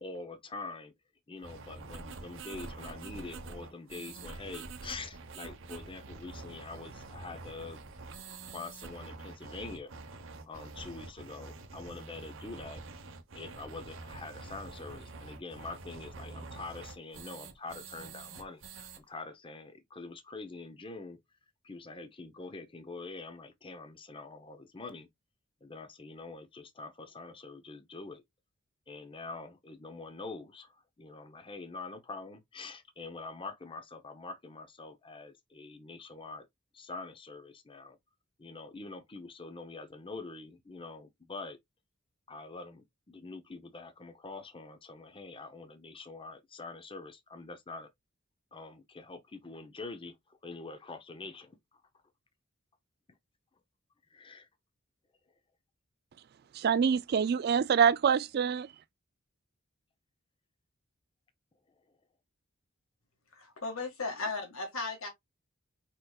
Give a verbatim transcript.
all the time, you know, but when them days when I need it, or them days when, hey, like, for example, recently I was, I had to find someone in Pennsylvania um, two weeks ago. I wouldn't have better do that if I wasn't had a signing service. And again, my thing is, like, I'm tired of saying no. I'm tired of turning down money. I'm tired of saying, because it was crazy in June, people say, hey, can you go here, can you go here? I'm like, damn, I'm missing out on all this money. And then I say, you know what, it's just time for a signing service, just do it. And now there's no more no's. You know, I'm like, hey, no, no problem. And when I market myself, I market myself as a nationwide signing service now. You know, even though people still know me as a notary, you know, but I let them, the new people that I come across from, I tell them, like, hey, I own a nationwide signing service. I'm that's not, um, can help people in Jersey, but anywhere across the nation. Shanice, can you answer that question? Well, with the um, apologize.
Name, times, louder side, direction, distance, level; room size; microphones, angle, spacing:
voice 1, 0.0-0.9 1.3-7.8 8.5-10.0 10.5-12.8 13.3-21.2 21.6-25.1 25.6-28.2 28.9-36.5 36.7-38.0 38.4-41.6 42.3-47.9 48.5-50.2 50.4-51.8 54.1-54.5, left 3 dB, 25° left, 0.7 m, -45 dB
sound 1, 1.4-19.0, right 3 dB, 65° right, 0.9 m, -46 dB
voice 2, 56.6-58.7, right 7 dB, 50° right, 0.4 m, -25 dB
voice 3, 63.3-65.1, left 3 dB, 85° left, 1.9 m, -36 dB
4.9 x 4.4 x 2.3 m
head